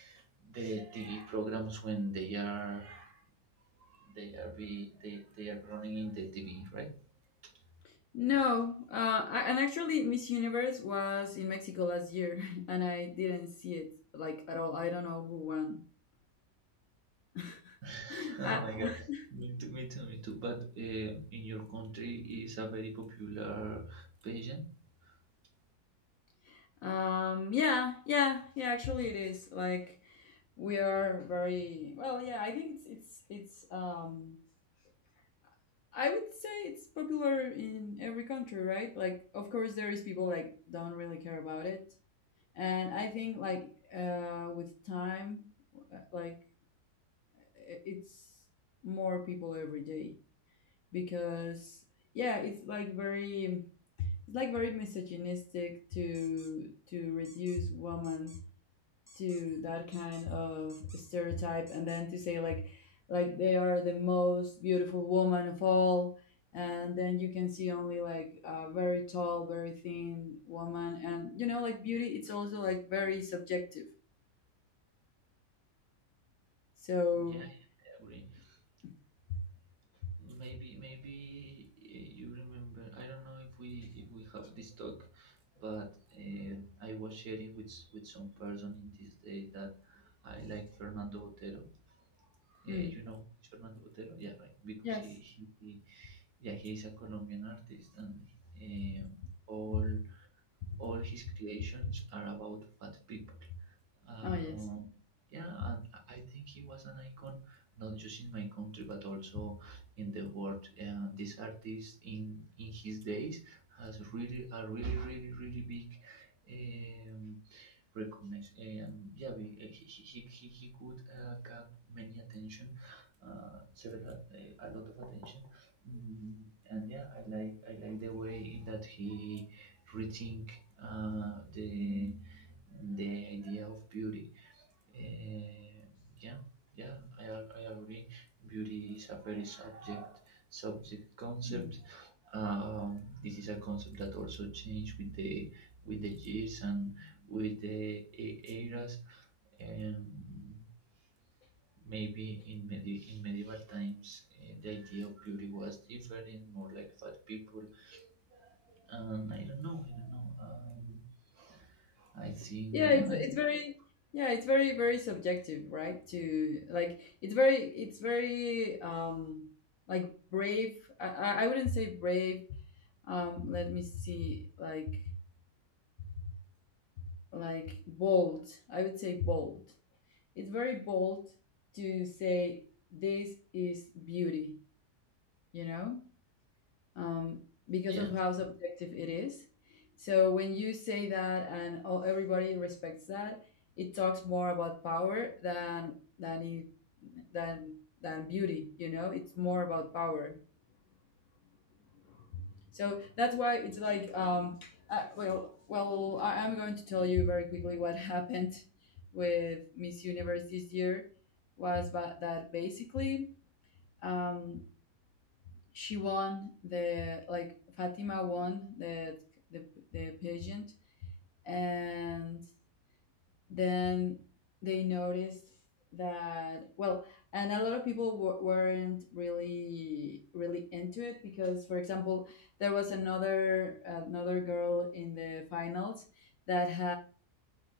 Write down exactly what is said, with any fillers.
the T V programs when they are they are be they, they are running in the T V, right? No, uh, I- and actually, Miss Universe was in Mexico last year, and I didn't see it like at all. I don't know who won. Oh my god, I, me too, me too, me too. But uh, in your country is a very popular pageant. um, yeah, yeah, yeah. Actually, it is like we are very well. Yeah, I think it's it's it's. Um, I would say it's popular in every country, right? Like, of course, there is people like don't really care about it, and I think like uh, with time, uh, like it's more people every day because yeah, it's like very it's like very misogynistic to to reduce women to that kind of stereotype and then to say like like they are the most beautiful woman of all, and then you can see only like a very tall, very thin woman, and you know like beauty it's also like very subjective. Yeah, So yeah, I agree. Maybe maybe uh, you remember. I don't know if we if we have this talk, but uh, I was sharing with with some person in this day that I like Fernando Botero. Uh, you hmm. know Fernando Botero, yeah, right? Because he, Yes. he, he yeah, he's a Colombian artist, and um, all all his creations are about fat people. Oh yes. Um, yeah, and I I think he was an icon not just in my country but also in the world. And this artist in in his days has really a really really really big um, recognition. Um, yeah, we- uh, he, he, he, he he could uh, get many attention, uh, several uh, a lot of attention. Mm, and yeah, I like I like the way in that he rethink uh, the the idea of beauty. Uh, yeah, yeah, I, ag- I agree. Beauty is a very subject subject concept. Um, this is a concept that also changed with the with the years and with the e- eras. Um, Maybe in medi- in medieval times, uh, the idea of beauty was different, more like fat people. And I don't know, I don't know. Um, I think, Yeah, yeah, it's I it's think. very yeah, it's very very subjective, right? To like it's very it's very um like brave. I I I wouldn't say brave. Um, let me see, like like bold. I would say bold. It's very bold to say this is beauty, you know, um, because of Yeah, how subjective it is. So when you say that and all, everybody respects that, it talks more about power than than it, than than beauty. You know, it's more about power. So that's why it's like um, uh, well well I, I'm going to tell you very quickly what happened with Miss Universe this year was but that basically um, she won the like Fatima won the the, the pageant, and then they noticed that well, and a lot of people w- weren't really really into it because for example there was another another girl in the finals that had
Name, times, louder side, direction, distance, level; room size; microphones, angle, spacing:
voice 1, 0.0-3.2 3.9-6.9 7.4-7.5 17.8-19.1 19.3-24.7 25.0-25.1 77.1-77.5 77.8-78.6 80.2-91.7 92.5-93.2 93.5-99.2 99.5-100.3 100.8-103.3 103.7-103.8 104.0-104.9 105.3-136.4 136.7-149.3 149.6-150.6 151.8-161.1 161.3-163.2 187.9-188.2, right 3 dB, 70° right, 1.3 m, -42 dB
voice 2, 7.8-15.8 17.3-17.8 18.1-19.2 26.5-33.0 33.3-33.4 33.7-34.4 35.9-41.8 42.6-45.5 45.7-46.4 47.6-48.2 48.8-50.1 50.9-51.8 52.1-53.6 54.0-58.4 59.2-66.2 66.5-73.9 76.8-77.5 78.8-78.9 79.3-79.4 92.7-92.9 94.8-95.1 99.7-99.8 104.2-104.6 141.5-141.7 162.7-163.7 164.1-169.5 169.9-172.4 173.1-175.0 177.3-179.6 180.4-181.2 181.7-182.6 182.9-184.6 185.5-186.1 187.0-187.4 187.7-189.4 190.0-193.4 193.8-196.6 197.1-197.7 198.0-200.4 202.2-202.4 202.7-208.6 209.1-211.0 211.6-213.3 214.0-214.6 215.7-217.5 217.8-219.2 219.5-219.6 219.9-220.7 221.4-222.4 223.5-224.2 224.6-225.4 225.9-237.0, left 5 dB, 70° left, 0.8 m, -34 dB
sound 1, 56.1-56.5 57.2-57.6 58.0-58.4 59.1-59.6 59.9-60.3 60.7-61.2 61.7-62.0, equal, 5° right, 0.3 m, -58 dB
4.2 x 2.8 x 3.8 m
omnidirectional pair, 1.8 m